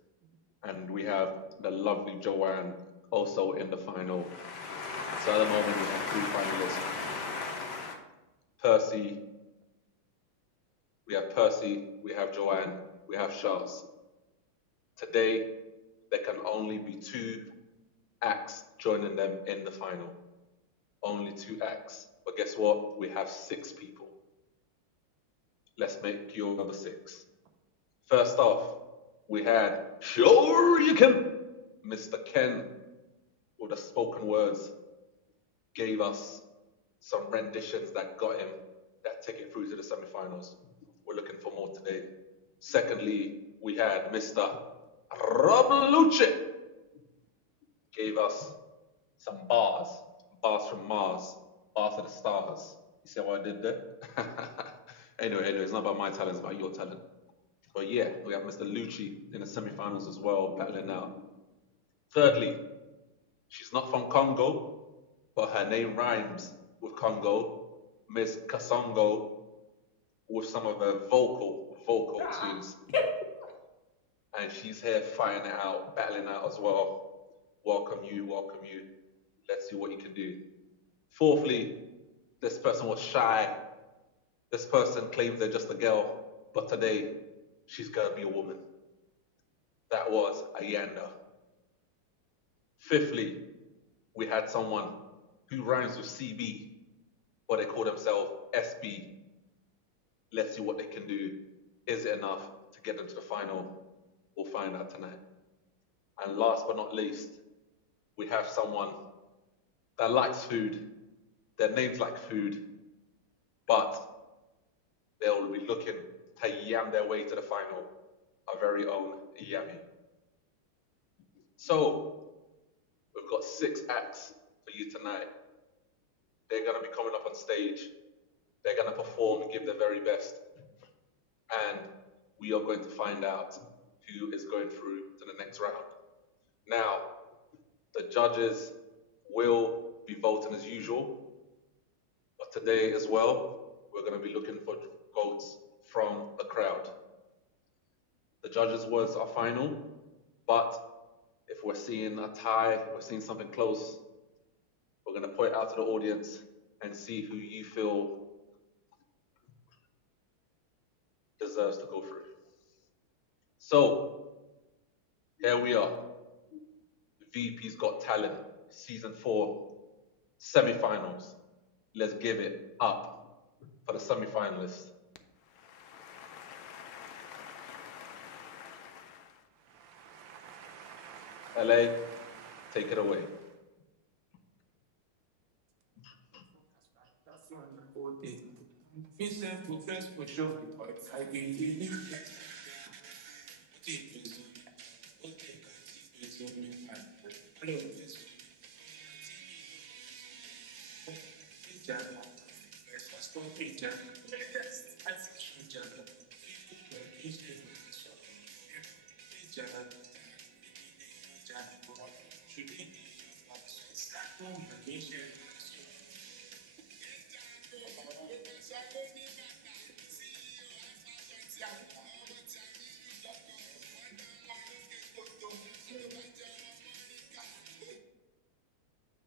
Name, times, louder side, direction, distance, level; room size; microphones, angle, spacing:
voice 1, 0.6-1.3 1.6-2.7 3.1-4.3 5.2-6.8 8.6-9.1 11.1-12.7 13.1-13.8 15.0-15.4 16.1-17.4 18.2-20.1 21.0-22.0 22.4-24.1 25.8-27.2 28.1-28.7 29.3-29.7 30.0-31.2 31.8-32.6 33.6-34.7 35.7-36.4 37.0-38.5 39.0-40.5 41.1-42.0 42.6-43.3 43.6-44.6 45.1-46.3 47.9-48.5 49.2-50.0 50.4-51.3 51.8-52.7 53.1-53.8 54.0-54.5 54.9-57.0 57.7-61.1 62.1-62.5 63.5-64.5 65.4-66.5 66.8-67.5 68.1-69.2 70.3-71.5 71.9-72.7 74.3-76.9 77.6-78.8 79.5-80.3 81.2-81.7 82.4-83.5 84.5-86.1 86.5-87.0 87.7-88.5 89.9-91.1 92.8-93.3 94.1-94.9 95.5-96.6 97.5-98.3 98.5-99.0 100.3-101.3 101.9-102.4 102.8-103.7 104.4-105.2 106.2-107.3 108.2-109.0 110.0-110.8 111.6-112.6 113.7-113.9 115.2-116.0 116.4-117.8 118.5-119.8 121.6-122.0 123.1-124.3 124.7-125.3 126.5-127.9 128.6-130.3 131.5-131.8 132.4-133.5 134.1-135.8 136.7-137.0 137.9-138.7 139.3-139.7 140.1-141.1 142.5-143.4 143.9-144.8 145.1-145.5 145.9-146.2 146.5-146.8 148.4-149.7 150.5-150.6 151.6-153.9 155.1-156.4 156.8-158.1 161.4-162.2 163.6-164.0 165.4-166.0 166.5-166.6 167.3-168.3 168.7-169.5 170.4-171.3 171.9-172.5 172.8-173.0 173.9-174.8 175.7-179.2 181.5-181.9 182.7-183.3 186.0-186.4, left 7 dB, 80° left, 1.4 m, -30 dB
voice 2, 4.2-8.0 72.2-72.5 72.9-73.0 73.4-73.5, left 4 dB, 65° left, 1.2 m, -34 dB
voice 3, 179.6-183.4 187.0-188.5 188.9-228.0, right 6 dB, 70° right, 1.3 m, -45 dB
8.6 x 3.3 x 5.7 m
omnidirectional pair, 2.3 m